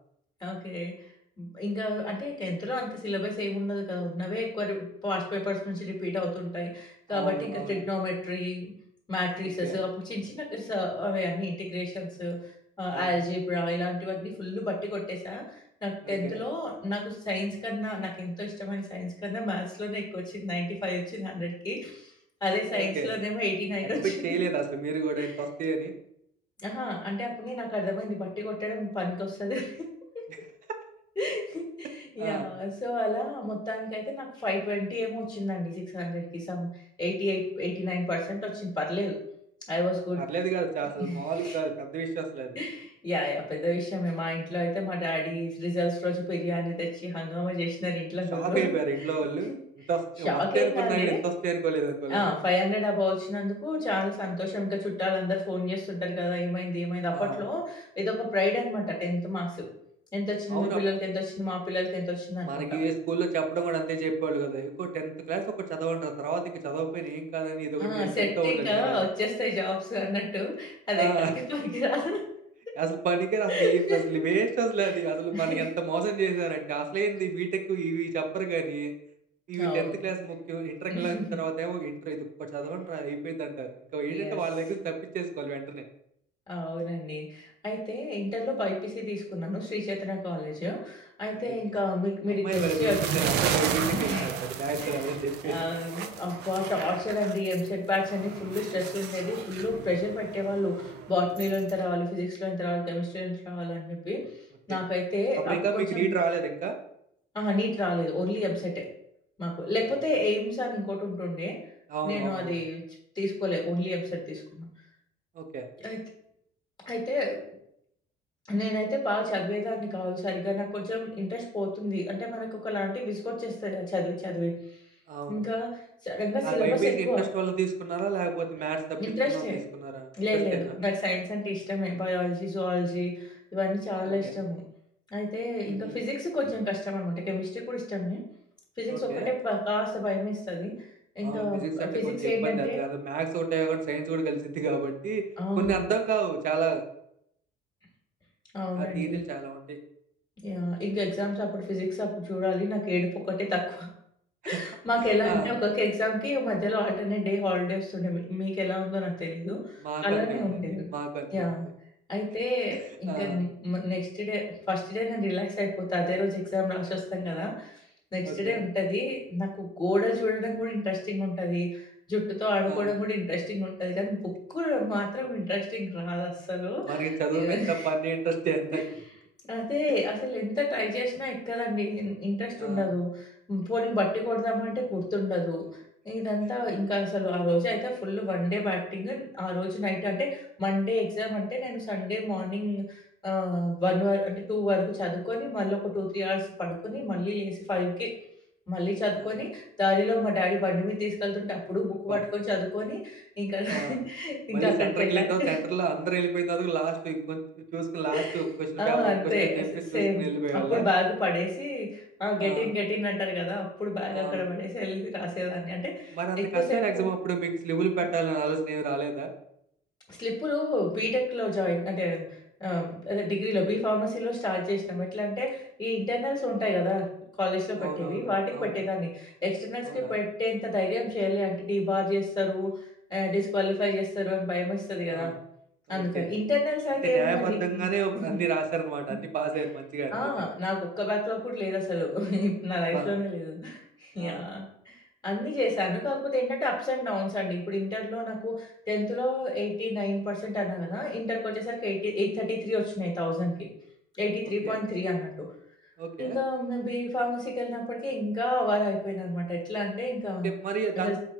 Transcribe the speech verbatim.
Okay. ఇంకా అంటే టెన్త్‌లో అంత సిలబస్ ఏముండదు కదా! ఉన్నవే ఎక్కువ రి పాస్ట్ పేపర్స్ నుంచి రిపీట్ అవుతుంటాయి. కాబట్టి అవును. ఇంకా అవును. Trigonometry, okay. మ్యాట్రిసెస్ అప్పుడు చిన్న చిన్న స అవే అన్నీ ఇంటిగ్రేషన్స్, ఆహ్, ఆ! ఆల్జీబ్రా ఇలాంటివన్నీ ఫుల్ బట్టి కొట్టేసా. నాకు ఓకే. టెన్త్‌లో నాకు సైన్స్ కన్నా నాకెంతో ఇష్టమైన సైన్స్ కన్నా మ్యాథ్స్‌లోనే ఎక్కువొచ్చింది. తొంభై ఐదు వచ్చింది వందకి. అదే ఓకే. సైన్స్‌లోనేమో ఎనభై తొమ్మిది ఎక్స్‌పెక్ట్ వచ్చింది. చేయలేదా అసలు మీరు గూడా ఇంతొస్తాయని? అహా! అంటే అప్పుడే నాకర్థమైంది బట్టి కొట్టడం పనికొస్తదని. ఆ! యాహ్! సో, అలా మొత్తానికైతే నాకు ఐదు వందల ఇరవై ఏమో వచ్చిందండి ఆరు వందలకి సమ్ ఎనభై ఎనిమిది, ఎనభై తొమ్మిది శాతం వచ్చింది. పర్లేదు. I was good. పర్లేదు గాదు. చ అసలు మామూలుగా కాదు. పెద్ద విషయం అసలది. యాహ్! యాహ్! పెద్ద విషయమే. మా ఇంట్లో అయితే మా డ్యాడీ రిజల్ట్స్ రోజు బిర్యానీ తెచ్చి హంగామా చేసినారు ఇంట్లో షాక్ నన్ను. అయిపోయారా ఇంట్లో వాళ్ళు? ఇంతొస్ షాక్ వస్తాయి ఏం అనుకున్నా కాదులే. గానీ ఇంతొస్తాయి అనుకోలేదనుకోలే? ఆ! ఐదు వందలు అబోవ్ వచ్చినందుకు చాలా సంతోషం. ఇంకా చుట్టాలందరూ ఫోను చేస్తుంటారు కదా! ఏమైంది? ఏమైంది? అప్పట్లో అవును. ఇదొక ప్రైడ్ అనమాట టెన్త్ మార్క్స్. ఎంతొచ్చింది? మీ అవును. పిల్లలకి ఎంతొచ్చింది? మా పిల్లలకి ఎంతొచ్చింది? మనకి అనుకుంటా. స్కూల్లో చెప్పడం గూడా అంతే చెప్పేవాళ్ళు గదా! ఎక్కువ టెన్త్ క్లాస్ ఒకటి చదవండిరా తర్వాత ఇంక చదవకపోయినా ఏం కాదని ఆ! ఇదొకటి చె చెప్తా సెట్ ఇంకా ఉండేవాళ్ళు గదా! వచ్చేస్తాయి జాబ్స్ అన్నట్టు. అది ఆ! ఎక్కడికి పనికిరాదు. అసలు పనికిరా అసలు ఈ అసలు వేస్ట్ అసలది. అసలు మనకెంత మోసం చేశారంటే అసలేంది బీటెక్ ఇవి చెప్పరు గానీ, ఇవి అవును. టెన్త్ క్లాస్ ముఖ్యం. ఇంటర్ క్లాస్ తర్వాతేమో ఇంటర్ ఇదొక్కటి చదవండిరా అయిపోయిద్దంటారు. ఇంకా ఏంటంటే వాళ్ళ యెస్. దగ్గర నుంచి తప్పించేసుకోవాలి వెంటనే. అవునండి. అయితే ఇంటర్‌లో బైపీసీ తీసుకున్నాను. శ్రీ చైతన్య కాలేజు. అయితే ఓకే. ఇంకా మీకు మీరిది అమ్మాయిలు భలే తెలుసు కదా! దొరికిచ్చారు. అందరూ బైపీసీకే ఎళ్ళిపోతారు. మ్యాథ్స్ రాదని జెప్పేసి. అవును. అబ్బా! టార్చర్ అండి. ఎంసెట్ బ్యాచ్ అని ఫుల్ స్ట్రెస్ ఉండేది. ఫుల్లు ప్రెషర్ పెట్టేవాళ్ళు. బాటనీలో ఇంత రావాలి, ఫిజిక్స్‌లో ఇంత రావాలి, కెమిస్ట్రీలో ఇంత రావాలని చెప్పి. ఓకే. నాకైతే అప్పుడింకా అప్పుడు మీకు కొంచెం నీట్ రాలేదింకా? అహా! నీట్ రాలేదు. ఓన్లీ ఎంసెటే మాకు. లేకపోతే ఓకే. ఎయిమ్స్ అని ఇంకోటుంటుండే. నేను అది అవునవునవును. చ్ తీసుకోలే. ఓన్లీ ఎంసెట్ తీసుకున్నా. ఓకే. అయితే అయితే నేనైతే బాగా చదివేదాన్ని కాదు సరిగ్గా. నాకు కొంచెం ఇంట్రెస్ట్ పోతుంది. అంటే మనకొకలాంటి విసుగొచ్చేస్తది కదా! చదివి చదివి. అవును. ఇంకా సడెన్‌గా ఆ సిలబస్ బైపీసీ ఎక్కువ. ఇంట్రెస్ట్ వల్ల తీసుకున్నారా? లేకపోతే మ్యాథ్స్ తప్పించుకుందామని ఇంట్రెస్టే. తీసుకున్నారా? లేదు లేదు. ఇంట్రెస్టేనా? నాకు సైన్స్ అంటే ఇష్టమే. బయాలజీ, జువాలజీ ఇవన్నీ చాలా ఓకే. ఇష్టము. అయితే ఇంకా హుహు. ఫిజిక్స్ కొంచెం కష్టమనమాట. కెమిస్ట్రీ కూడా ఇష్టమే. Physics okay. ఒక్కటే ప కాస్త భయమేస్తది. ఇంకా అవును. ఫిజిక్స్ అంటే కొంచెం ఫిజిక్స్ ఇబ్బంది. ఏంటంటే అది అది మ్యాథ్స్ ఒకటే కాకుండా సైన్స్ కూడా కలిసిద్ది కాబట్టి కొన్ని అవును. అర్థం కావు చాలా. ఆ అవునండి. థియరీలు చాలా ఉంటాయి. యాహ్! ఇంక ఎగ్జామ్స్ అప్పుడు ఫిజిక్స్ అప్పుడు చూడాలి. నాకు ఏడుపొక్కటే తక్కువ. మాకెలా అంటే ఆ! ఒక్కొక్క ఎగ్జామ్‌కి మధ్యలో ఆల్టర్‌నేట్ డే హాలిడే వస్తుండే. మీ మీకెలా ఉందో నాకు తెలీదు. మాకు అంతే అలానే ఉందండి. ఉండేది. మాకు అంతే యాహ్! ఉంది. అయితే ఇంక ఆ! మ్ నెక్స్ట్ డే ఫస్ట్ డే నేను రిలాక్స్ అయిపోతా. అదే రోజు ఎగ్జామ్ రాసొస్తాం గదా! Next day okay. ఉంటది. నాకు గోడలు చూడడం గూడా ఇంట్రెస్టింగ్ ఉంటది. జుట్టుతో ఆ! ఆడుకోవడం గూడా ఇంట్రెస్టింగ్ ఉంటది. కానీ బుక్కు మాత్రం ఇంట్రెస్టింగ్ రాదస్సలు. మనకి చదువు మీద తప్ప అన్ని ఇంట్రెస్టే అన్నట్టు. అదే. అసలెంత ట్రై చేషినా ఎక్కదండి. ఇన్ ఇంట్రెస్ట్ ఆ! ఉండదు. హ్మ్. పోనీ బట్టి కొడదామంటే గుర్తుండదు. ఇదంతా ఇంకా అసలు ఆ రోజైతే ఫుల్ వన్ డే బ్యాటింగ్. ఆ రోజు నైట్ అంటే మండే ఎగ్జామ్ అంటే నేను సండే మార్నింగ్ ఆహ్, ఒకటి వ అంటే రెండు వరకు చదువుకొని మళ్ళీ ఒక రెండు, మూడు అవర్స్ పడుకొని మళ్ళీ లేసి ఐదుకి మళ్ళీ ఆ! చదువుకొని దారిలో మా డ్యాడీ బండి మీద తీసుకెళ్తుంటే అప్పుడు బుక్ అబ్బా! పట్టుకొని చదువుకొని ఇంకా ఆ! ఇంకా మళ్ళీ సెంటర్‌కెళ్ళిన అక్కడికెళ్ళాక తర్వాత సెంటర్‌లో అందరూ ఎళ్ళిపోయిన తర్వాత లాస్ట్ కొంచెం చూసుకొని లాస్ట్ క్వెషన్ ఆ! పేపర్ ఒక అంతే. క్వెషన్ అని స్ చెప్పేసి సేమ్. చూసుకొని ఎళ్ళిపోయేవాళ్ళా? అప్పుడు బ్యాగ్ పడేసి ఆ! ఆ! గెట్ ఇన్, గెట్ ఇన్ అంటారు గదా! అప్పుడు బ్యాగ్ అక్కడ అవును. పడేసి ఎళ్లి రాసేదాన్ని. అంటే మరంత ఎక్కువ కష్టమైన సేపు ఎగ్జామ్ అప్పుడు మీకు స్లీవ్‌లు పెట్టాలనే ఆలోచన ఏమి రాలేదా? స్లిప్పులు బీటెక్‌లో జాయిన్ అంటే ఆహ్, అదే డిగ్రీలో బీ ఫార్మసీలో స్టార్ట్ చేసినాం. ఎట్లా అంటే ఈ ఇంటర్నల్స్ ఉంటాయి గదా! కాలేజ్‌లో పెట్టేవి. అవునవును. వాటికి అవును. పెట్టేదాన్ని. ఎక్స్టర్నల్స్‌కి అవునా? పెట్టేంత ధైర్యం చేయలే. అంటే డీబార్ చేస్తారు, ఆహ్, డిస్‌క్వాలిఫై చేస్తారు అని భయమేస్తది ఆ! గదా! ఓకే. అందుకని. ఇంటర్నల్స్ అయితే అయితే ఏముందండి. న్యాయబద్ధంగానే అన్నీ రాసారనమాట. అన్నీ పాసయ్యారు మంచిగానే ఆ! అయితే. నాకొక్క బ్యాక్‌లాగ్ కూడా లేదసలు. నా అబ్బా! లైఫ్‌లోనే లేదు. ఆ! యాహ్! అన్నీ చేశాను. కాకపోతే ఏంటంటే అప్స్ అండ్ డౌన్స్ అండి. ఇప్పుడు ఇంటర్‌లో నాకు టెన్త్‌లో ఎనభై తొమ్మిది శాతం అన్నా గదా! ఇంటర్‌కొచ్చేసరికి ఎయిటీ ఎనిమిది వందల ముప్పై మూడు వచ్చినాయి వందకి. ఓకే. ఎనభై మూడు పాయింట్ మూడు అన్నట్టు. ఓకే. ఇంకా మేము బీ ఫార్మసీకెళ్ళినప్పటికి ఇంకా అవారు అయిపోయాననమాట. ఎట్లా అంటే ఇంకా అంటే మరి దాని అసలు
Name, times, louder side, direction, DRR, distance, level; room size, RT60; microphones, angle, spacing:
voice 1, 0.4-0.9 1.4-8.7 9.1-12.5 12.8-22.1 22.4-24.4 25.1-25.3 26.6-29.9 30.1-30.2 31.2-36.7 37.0-39.2 39.7-40.2 41.0-41.6 42.5-49.1 50.2-51.2 52.1-59.7 60.1-62.8 67.8-72.3 73.5-74.0 74.8-74.9 75.3-75.7 79.6-80.0 80.9-81.4 84.1-84.4 86.5-93.2 93.9-94.3 94.8-95.0 95.4-104.3 104.7-106.1 107.3-108.9 109.4-111.6 112.0-112.8 113.1-114.7 115.8-116.0 116.8-117.4 118.5-124.6 125.3-127.2 129.0-129.6 130.2-134.6 135.1-138.2 138.8-140.9 141.1-142.8 145.4-145.8 148.5-149.2 150.4-153.9 154.4-160.9 161.3-161.7 162.1-167.8 168.1-177.9 178.7-178.8 179.4-198.1 198.7-205.6 208.1-208.5 208.8-209.6 209.9-217.1 220.1-227.1 227.4-235.3 235.9-238.4 239.1-239.2 240.1-253.7 254.2-255.5 256.2-260.5 260.9-261.2, left 1 dB, 25° left, -3 dB, 1.4 m, -30 dB
voice 2, 7.1-7.8 9.6-9.8 12.9-13.1 16.0-16.4 22.7-23.1 24.0-25.9 30.3-30.5 32.2-32.5 40.2-42.6 48.3-49.5 49.9-52.2 57.1-57.4 60.5-60.8 62.4-68.1 68.4-69.0 70.9-71.3 72.7-78.9 79.5-85.8 91.4-91.5 92.4-94.3 94.6-95.6 104.7-104.8 105.3-106.8 109.6-110.0 111.9-112.6 115.4-115.7 125.1-125.4 126.4-129.0 129.2-130.1 130.5-130.8 134.1-134.4 135.7-136.0 138.9-139.3 141.2-145.2 145.6-146.8 148.8-149.8 154.4-154.6 155.2-155.5 159.8-160.4 160.9-161.5 163.1-163.4 168.2-168.6 172.7-172.9 176.8-178.8 182.6-182.9 186.7-186.8 202.1-202.2 203.7-203.9 204.5-210.8 212.4-212.7 214.1-214.4 216.1-219.3 227.8-228.7 229.9-230.1 235.1-235.4 235.9-236.3 237.0-240.3 242.9-243.1 244.2-244.4 254.6-254.8 256.0-256.4 260.4-261.2, right 5 dB, 50° right, 6 dB, 0.7 m, -30 dB
sound 1, 92.5-97.7 98.0-101.7, right 9 dB, 85° right, 0.4 m, -34 dB
4.6 x 3.5 x 3.0 m, 0.73 s
cardioid pair, 110°, 17 cm